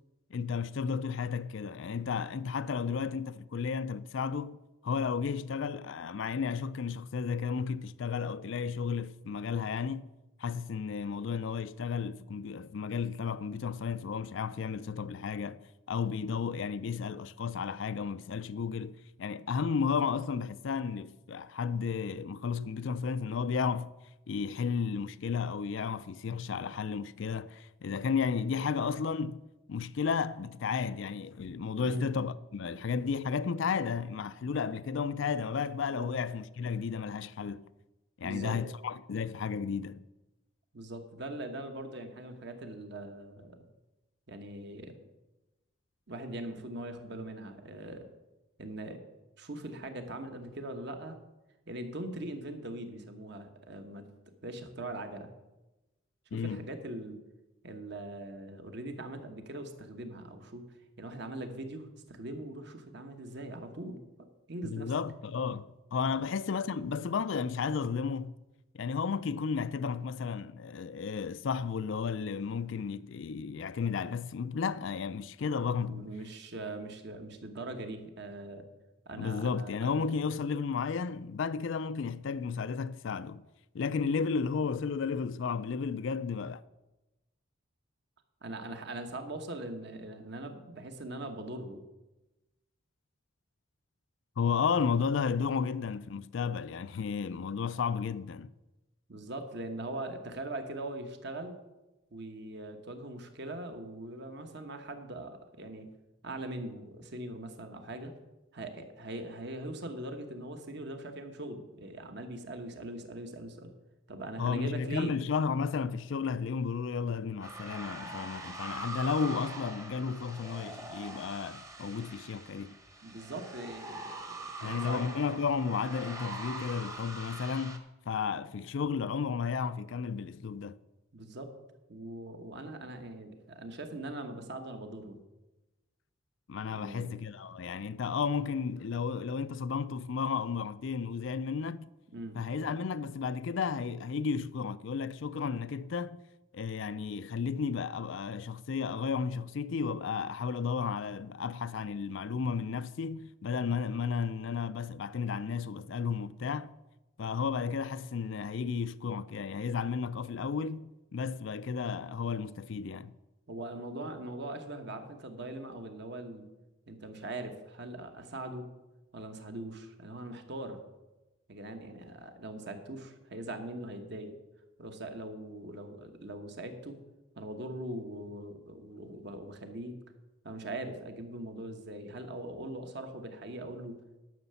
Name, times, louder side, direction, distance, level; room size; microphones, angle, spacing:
voice 1, 0.3-4.6 4.8-10.1 10.4-23.9 24.3-29.4 29.7-37.7 38.2-40.0 56.3-56.6 64.6-68.4 68.7-76.1 79.2-83.4 83.7-86.6 94.4-98.5 114.4-122.8 124.6-130.8 136.5-141.9 142.3-146.2 146.5-156.7 157.2-163.1, left 6 dB, 65° left, 0.4 m, -33 dB
voice 2, 38.2-38.6 40.7-43.6 44.3-45.0 46.1-48.1 48.6-49.0 49.4-51.1 51.7-54.0 54.4-55.3 56.3-57.2 57.6-60.6 61.0-64.0 64.5-64.9 66.1-66.3 75.9-78.7 79.0-80.1 88.4-91.8 99.1-101.6 102.1-105.9 106.2-108.1 108.5-113.7 114.1-115.2 118.0-118.2 123.0-125.0 131.1-131.5 131.9-135.2 136.7-137.1 142.1-142.4 163.5-166.5 166.9-168.7 169.1-170.8 171.5-174.3 174.8-177.0 177.4-180.0 180.4-184.0, right 1 dB, 55° right, 1.2 m, -41 dB
sound 1, 117.4-127.8, right 2 dB, 15° right, 1.0 m, -43 dB
11.0 x 6.5 x 7.0 m
head